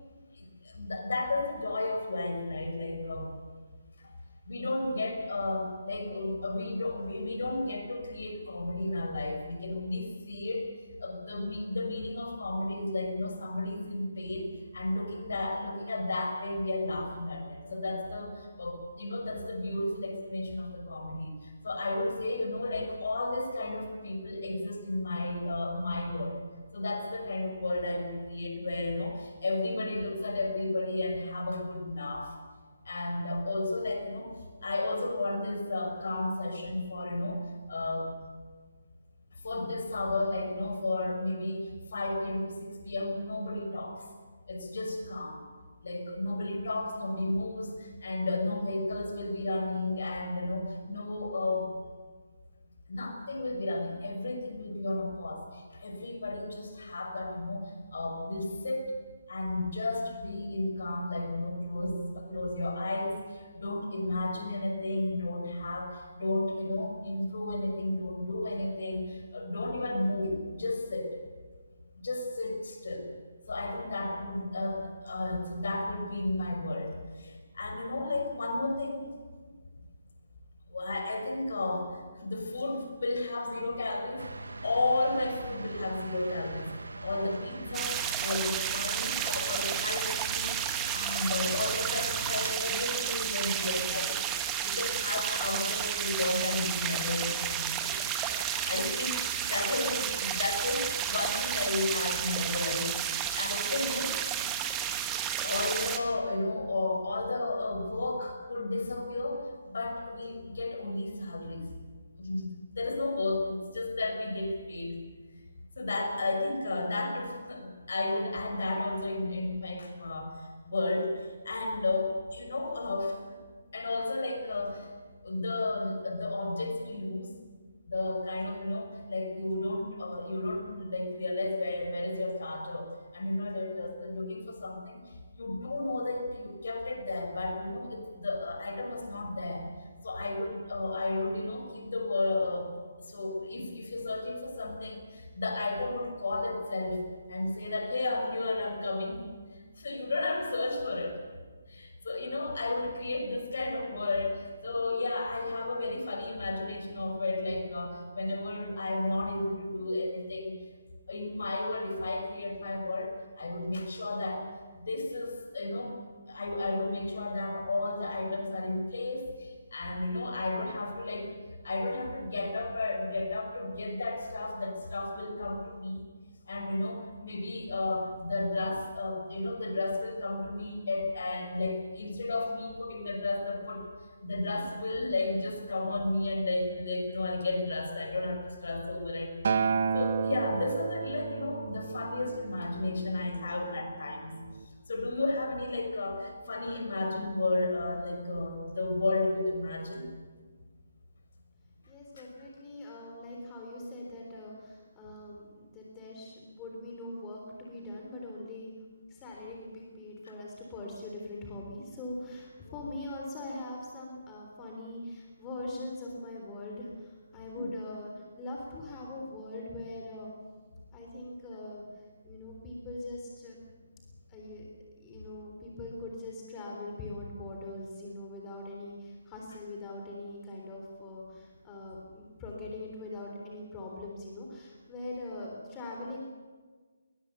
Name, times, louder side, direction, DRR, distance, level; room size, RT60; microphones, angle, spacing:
voice 1, 0.3-3.3 4.0-4.1 4.5-10.7 11.0-26.4 26.7-32.3 32.9-34.3 34.6-37.4 37.7-38.1 39.3-44.0 44.5-45.4 45.8-51.7 52.9-57.6 57.9-59.0 59.3-71.2 72.0-73.1 73.5-79.1 80.7-84.3 84.6-94.2 94.6-97.9 98.6-104.1 105.4-111.7 112.2-112.5 112.8-115.0 115.4-115.5 115.8-123.2 123.7-124.9 125.2-127.3 127.9-132.9 133.1-139.7 140.0-142.7 143.0-147.0 147.3-149.3 149.5-151.2 151.7-160.5 161.1-164.5 164.7-165.9 166.3-171.4 171.6-176.0 176.5-183.8 184.2-189.4 189.9-194.3 194.9-200.1 212.6-212.8 217.5-217.7, left 2 dB, 55° left, 3 dB, 5.8 m, -33 dB
sound 1, 84.2-92.6, right 2 dB, 70° right, 1.7 m, -42 dB
sound 2, 87.7-106.0, right 9 dB, 15° right, 1.5 m, -32 dB
Acoustic guitar, 189.4-193.7 194.6-194.7, right 6 dB, 50° right, 1.2 m, -32 dB
voice 2, 201.8-208.7 209.1-220.3 220.9-223.6 224.3-224.7 225.0-236.2, left 2 dB, 20° left, -1 dB, 3.6 m, -42 dB
21.5 x 21.5 x 6.9 m, 1.5 s
figure-of-eight pair, 145°, 0 cm